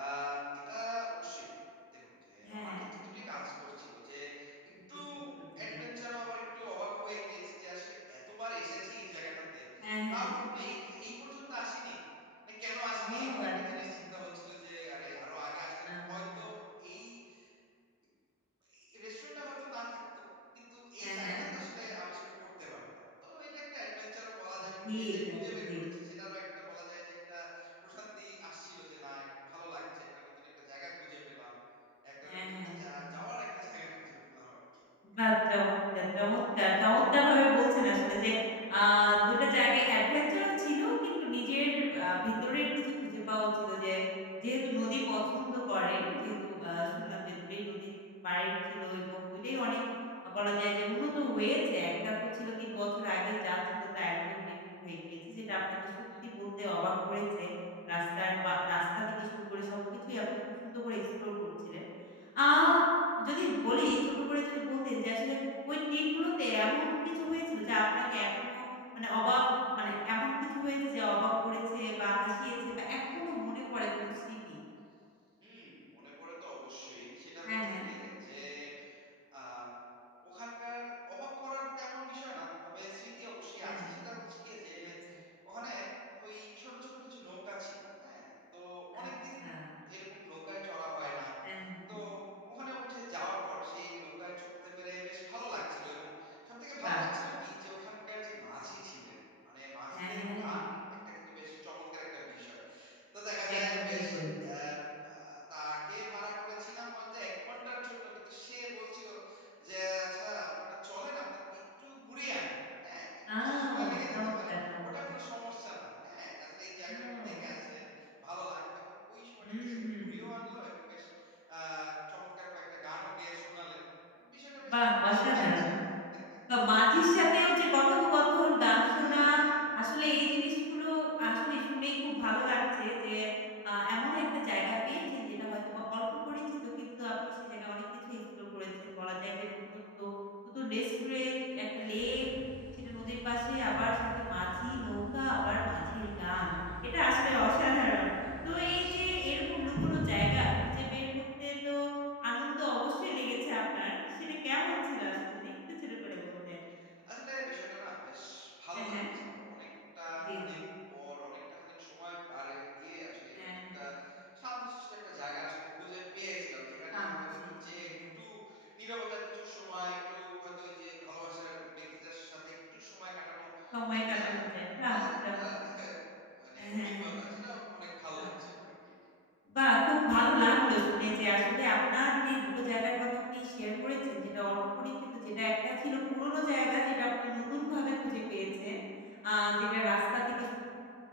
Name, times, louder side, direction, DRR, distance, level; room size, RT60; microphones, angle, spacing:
voice 1, 0.0-1.5 1.9-12.0 12.4-17.5 18.7-20.3 20.5-31.5 32.0-34.8 56.1-56.2 75.4-79.9 80.2-85.9 86.2-89.5 89.9-112.5 112.8-123.8 124.1-124.7 125.0-125.9 126.3-126.4 128.9-129.6 141.7-142.4 148.4-149.2 154.6-154.7 156.8-159.7 160.0-160.6 160.9-174.4 174.9-176.0 176.3-179.0, equal, 25° right, -7 dB, 0.6 m, -44 dB
voice 2, 2.4-2.8 9.8-10.2 13.0-13.5 15.9-16.1 21.0-21.4 24.8-25.4 25.6-25.8 32.2-32.9 35.0-44.0 44.4-47.9 48.2-49.8 50.2-55.9 56.2-57.5 57.9-59.8 60.1-60.2 60.6-61.8 62.4-62.8 63.2-65.4 65.6-68.6 68.9-69.4 69.7-74.6 77.4-77.9 83.6-83.9 88.9-89.0 89.4-89.7 91.4-92.0 96.8-97.0 99.9-100.5 103.5-103.6 103.9-104.3 113.3-114.8 116.9-117.4 119.4-120.1 124.6-125.6 126.5-129.4 129.7-133.3 133.6-136.4 136.8-140.1 140.5-142.3 142.8-146.5 146.8-148.1 148.4-151.9 152.2-155.5 155.8-156.6 158.8-159.1 160.3-160.4 163.3-163.7 166.9-167.1 167.4-167.5 168.0-168.1 173.7-175.4 176.6-177.1 178.2-178.3 179.5-188.8 189.2-190.6, left 1 dB, 40° left, -5 dB, 0.5 m, -32 dB
sound 1, 142.0-150.8, equal, 90° right, 1.0 m, -41 dB
2.9 x 2.6 x 2.3 m, 2.4 s
head